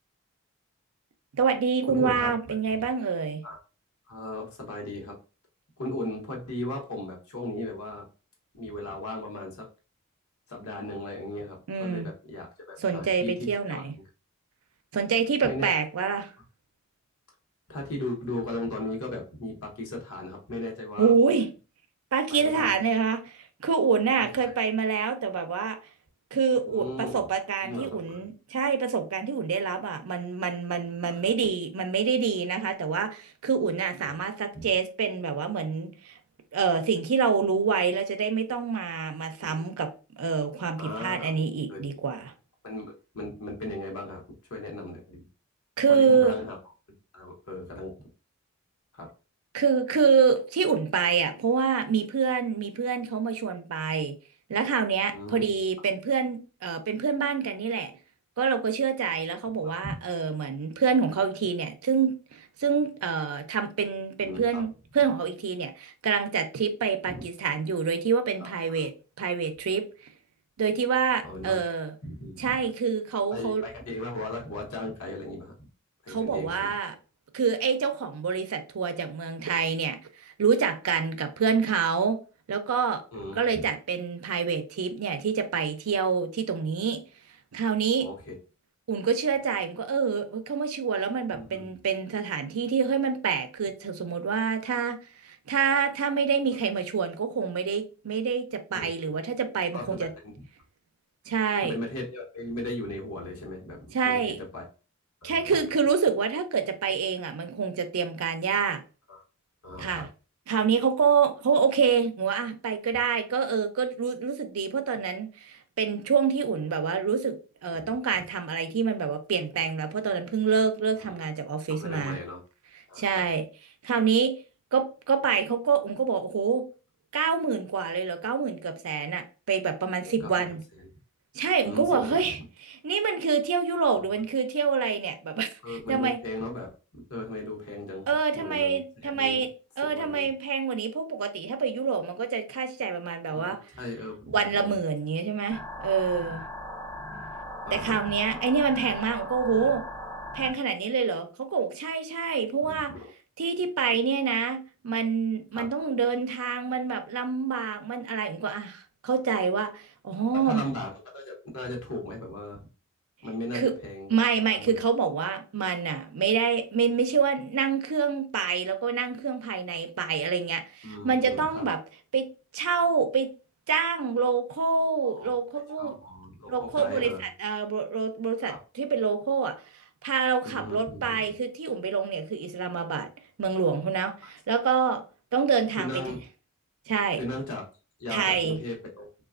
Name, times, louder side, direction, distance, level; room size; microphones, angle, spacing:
voice 1, 1.3-3.4 11.7-12.1 12.8-13.9 14.9-16.3 21.0-21.5 22.1-23.3 23.6-25.8 26.3-35.9 36.5-39.9 40.2-42.3 45.8-46.4 49.5-54.2 54.5-57.9 58.4-68.9 69.2-69.8 70.6-71.9 72.4-73.6 76.1-76.9 77.3-80.0 80.4-82.2 82.5-83.0 83.4-87.0 87.5-88.1 88.9-95.0 95.5-100.1 101.3-101.8 103.9-104.4 105.2-108.8 109.8-110.1 110.5-122.2 123.0-123.4 123.8-124.4 124.7-126.7 127.1-130.6 131.3-132.4 132.7-135.5 135.9-136.2 138.1-139.5 139.8-143.6 144.3-146.4 147.7-149.8 150.3-152.9 153.4-160.6 163.5-163.7 164.1-171.8 172.1-172.3 172.5-173.3 173.7-176.0 176.5-177.1 177.4-179.6 180.0-183.1 183.4-185.0 185.3-185.9 186.9-187.2 188.1-188.6, right 6 dB, 85° right, 0.5 m, -26 dB
voice 2, 1.9-2.3 2.7-2.8 3.4-3.6 4.1-5.2 5.8-8.1 8.5-9.6 10.5-13.8 15.4-15.7 17.7-21.1 22.3-22.7 24.2-24.5 26.6-27.2 27.6-28.3 31.1-31.3 34.0-34.2 34.5-34.7 39.4-39.7 40.8-41.4 41.7-42.0 42.6-44.2 44.5-45.3 45.9-46.6 47.1-47.9 48.9-49.1 55.1-55.5 59.6-60.0 64.2-64.6 67.0-67.2 68.4-68.8 71.2-71.6 72.0-72.6 73.3-75.7 76.0-76.7 83.1-83.6 88.0-88.4 91.3-91.7 98.7-99.1 99.7-100.5 101.6-104.6 105.2-105.5 109.1-109.2 109.6-110.1 117.7-117.9 121.0-121.2 121.7-122.4 122.9-123.2 130.0-130.5 130.7-130.9 131.6-132.4 133.9-134.0 135.6-138.1 138.3-139.5 139.8-140.3 143.3-144.8 147.7-148.0 152.6-153.0 155.5-155.7 160.4-162.6 163.2-164.8 170.8-171.6 175.0-175.4 175.8-177.2 178.5-178.6 180.4-181.2 185.8-186.2 187.2-187.6 188.0-189.1, left 1 dB, 90° left, 0.9 m, -37 dB
sound 1, 145.5-150.5, left 1 dB, 10° left, 0.4 m, -39 dB
3.2 x 2.3 x 2.4 m
head